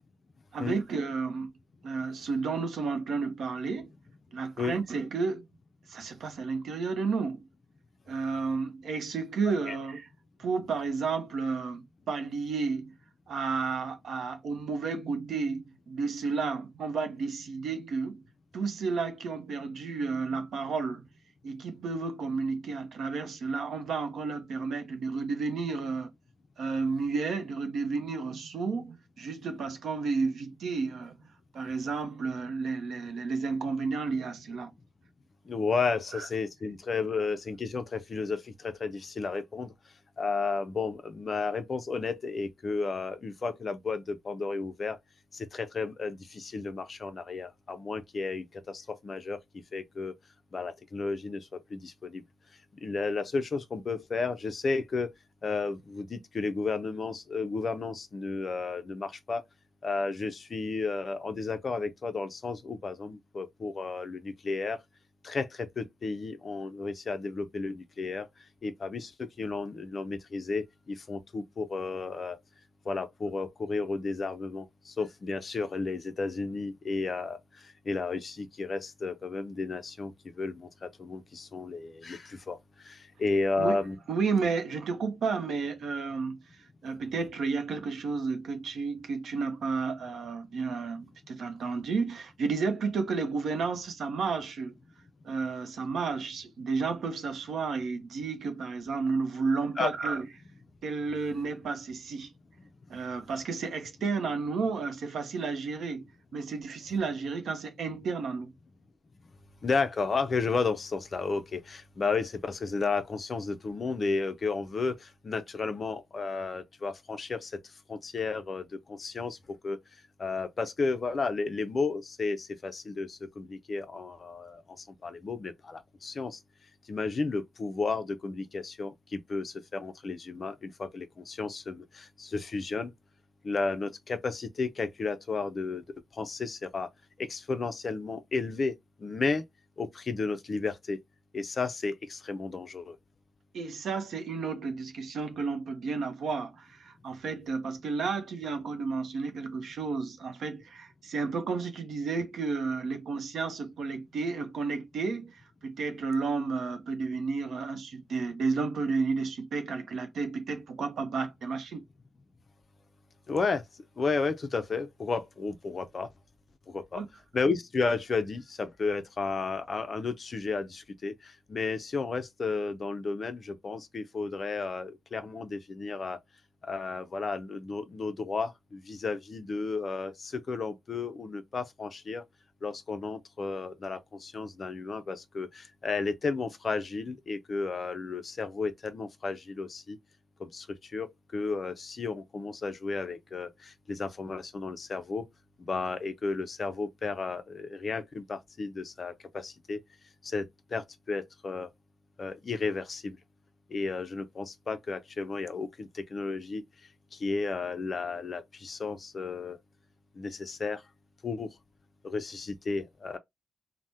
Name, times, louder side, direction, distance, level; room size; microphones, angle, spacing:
voice 1, 0.5-1.5 1.8-3.9 4.3-5.4 5.9-7.4 8.1-10.1 10.4-12.9 13.3-18.2 18.5-21.1 21.4-26.1 26.6-31.2 31.5-34.7 36.1-36.3 83.6-83.8 84.1-86.4 86.8-94.7 95.2-100.3 100.8-102.3 102.9-106.0 106.3-108.5 143.5-161.8 166.9-167.1, right 4 dB, 70° right, 0.6 m, -32 dB
voice 2, 35.5-39.7 40.2-45.0 45.3-49.4 49.7-50.1 50.5-52.2 52.8-55.1 55.4-59.4 59.8-64.8 65.2-68.3 68.6-69.1 69.4-72.4 72.9-77.4 77.9-84.0 99.8-99.9 109.6-117.5 117.9-119.4 119.6-119.8 120.2-124.6 125.0-126.4 126.9-132.9 133.4-135.8 136.2-136.9 137.3-138.7 139.0-139.4 139.8-141.0 141.3-143.0 163.3-163.6 164.0-166.1 166.7-167.0 167.3-176.2 176.7-182.2 182.6-190.0 190.4-195.3 195.6-199.8 200.2-200.5 200.7-201.7 202.2-203.2 203.7-206.6 207.2-209.6 210.2-210.8 211.2-211.5 212.0-213.2, left 4 dB, 35° left, 0.4 m, -33 dB
3.4 x 2.0 x 2.7 m
wide cardioid pair, 165°, 0 cm